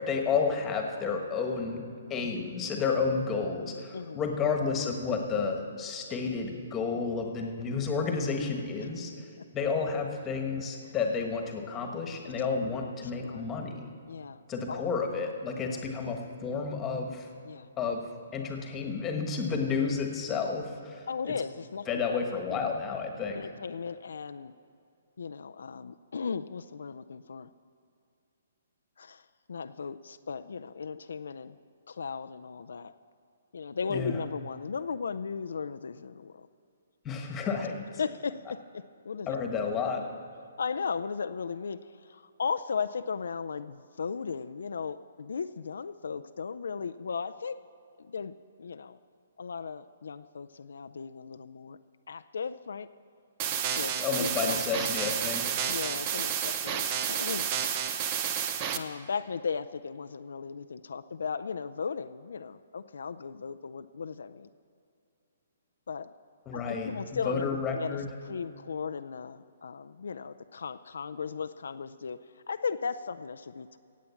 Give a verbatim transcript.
They all have their own aims and their own goals, regardless of what the stated goal of the news organization is. They all have things that they want to accomplish, and they all want to make money. Yeah. It's at the core of it. Like, it's become a form of yeah. of entertainment, the news itself. Oh, it it's is. It's been that way for a while now, I think. Entertainment and, you know, um, what's the word I'm looking for? Not votes, but, you know, entertainment and cloud and all that. You know, they want to yeah. be number one, the number one news organization in the world. Right. I've heard that a lot. I know. What does that really mean? Also, I think around like voting, you know, these young folks don't really, well, I think they're, you know, a lot of young folks are now being a little more active, right? Almost by necessity, I think. Yeah, I think um, back in the day, I think it wasn't really anything talked about. You know, voting, you know, okay, I'll go vote, but what, what does that mean? But right, voter record. The Supreme Court and the, um, you know, the con- Congress. What does Congress do? I think that's something that should be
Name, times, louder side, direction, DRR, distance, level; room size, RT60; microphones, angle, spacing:
voice 1, 0.0-13.9 14.5-17.3 17.8-18.0 18.3-21.3 21.9-23.4 33.9-34.2 37.0-37.8 39.3-40.0 54.0-55.6 66.5-68.1, left 5 dB, 15° left, 3 dB, 1.4 m, -31 dB
voice 2, 13.2-13.5 14.1-14.4 14.7-14.8 15.7-15.8 17.5-17.7 21.1-22.2 22.5-22.8 23.3-24.5 25.2-27.5 29.0-31.6 31.9-32.9 33.5-36.5 38.0-39.7 40.6-47.6 48.1-48.3 48.6-49.0 49.4-51.8 52.1-52.9 53.8-55.1 55.7-57.5 58.7-64.5 65.9-66.1 66.5-73.8, left 5 dB, 80° left, 11 dB, 0.4 m, -36 dB
sound 1, 53.4-58.8, right 8 dB, 30° right, 0.7 m, -30 dB
16.5 x 8.4 x 7.1 m, 2.6 s
hypercardioid pair, 165°, 0 cm